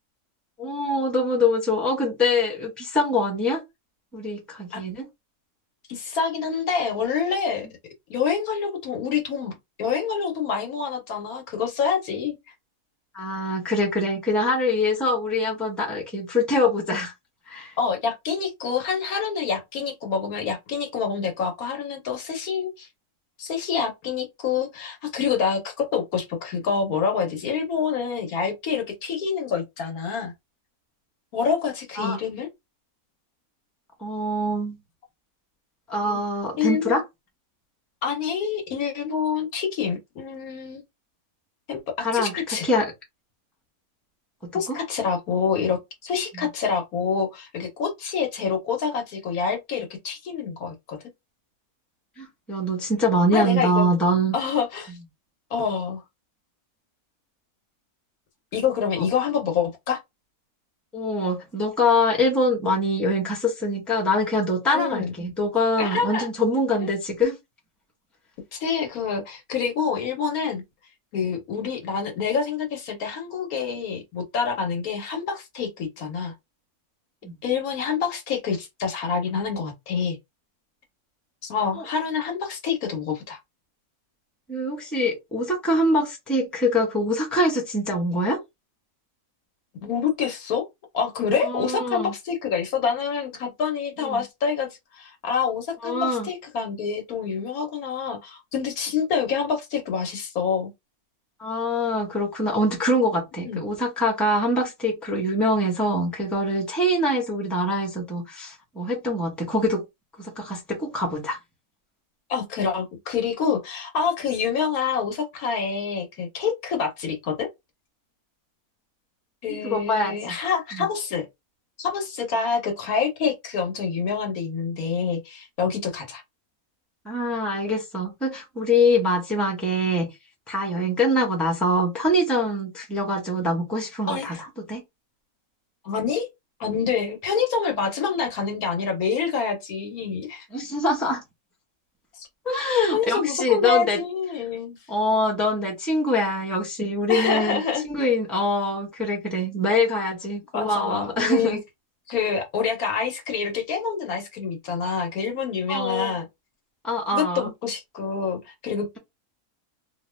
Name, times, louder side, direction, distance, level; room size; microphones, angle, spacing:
voice 1, 0.6-3.6 4.1-5.1 13.1-17.1 17.5-17.7 32.0-32.2 34.0-34.8 35.9-37.0 42.0-42.9 44.7-44.8 52.2-54.4 59.0-59.1 60.9-67.4 77.2-77.3 81.8-81.9 84.5-88.4 91.4-92.1 94.0-94.2 95.8-96.3 101.4-109.8 110.2-111.4 119.6-120.4 120.7-120.8 127.0-130.1 130.5-134.3 134.7-134.8 140.5-141.2 142.4-144.0 144.9-151.6 155.7-156.1 156.8-157.5, left 1 dB, ahead, 0.8 m, -24 dB
voice 2, 5.9-7.7 8.1-9.5 9.8-12.4 17.8-22.9 23.4-30.3 31.3-32.5 36.0-36.2 36.6-37.0 38.0-40.8 41.7-41.8 42.1-42.7 44.5-51.0 53.3-53.9 54.3-55.0 55.5-56.0 58.5-60.0 64.7-65.2 65.8-66.3 68.5-70.6 71.1-76.3 77.4-80.2 81.4-83.4 89.8-90.6 90.9-94.7 94.9-100.7 103.5-103.6 112.3-117.5 119.4-121.3 121.8-126.2 134.1-134.4 135.8-136.3 136.6-140.5 142.2-142.3 142.9-144.8 147.1-147.8 150.5-151.6 152.1-156.2 157.1-159.0, left 6 dB, 75° left, 1.3 m, -27 dB
2.7 x 2.2 x 3.2 m
omnidirectional pair, 1.5 m